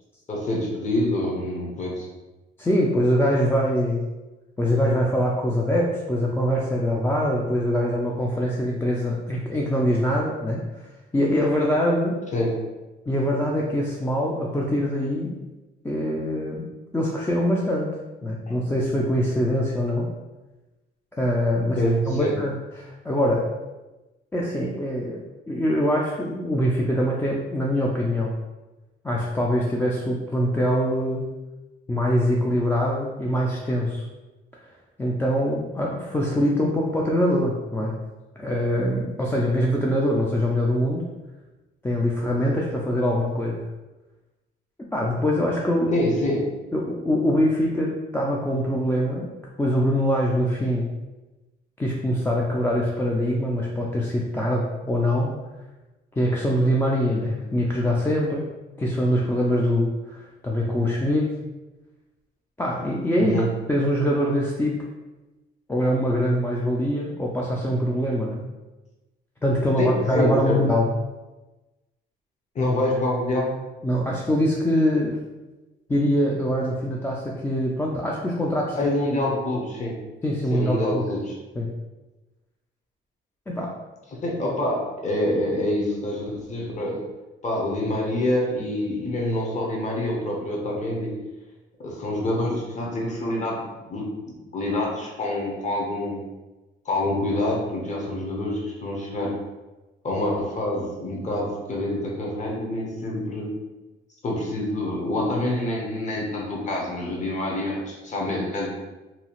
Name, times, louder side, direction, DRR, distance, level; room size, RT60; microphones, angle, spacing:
voice 1, 0.3-2.1 12.3-12.6 18.5-18.6 21.8-22.4 45.9-46.5 63.2-63.5 69.8-70.6 72.5-73.5 78.7-80.0 80.5-81.4 84.1-87.1 87.4-91.2 91.8-93.6 93.9-94.1 94.5-96.2 96.8-99.4 100.0-103.5 104.2-108.7, left 1 dB, 35° left, -2 dB, 0.8 m, -26 dB
voice 2, 2.6-4.0 4.6-10.6 11.1-12.2 13.1-15.3 15.8-16.7 16.9-20.1 21.2-23.5 24.3-28.3 29.0-31.3 31.9-34.0 34.6-34.7 35.0-38.0 38.4-41.0 41.8-43.6 44.9-45.9 46.7-49.3 49.6-50.9 51.8-55.3 56.2-58.4 58.8-61.3 62.6-63.3 63.7-64.8 65.7-68.4 69.4-70.9 73.8-75.2 75.9-78.8 80.2-81.0 81.6-81.7 83.5-83.7, equal, 10° left, -3 dB, 0.3 m, -23 dB
2.8 x 2.4 x 2.9 m, 1.1 s
cardioid pair, 90°, 20 cm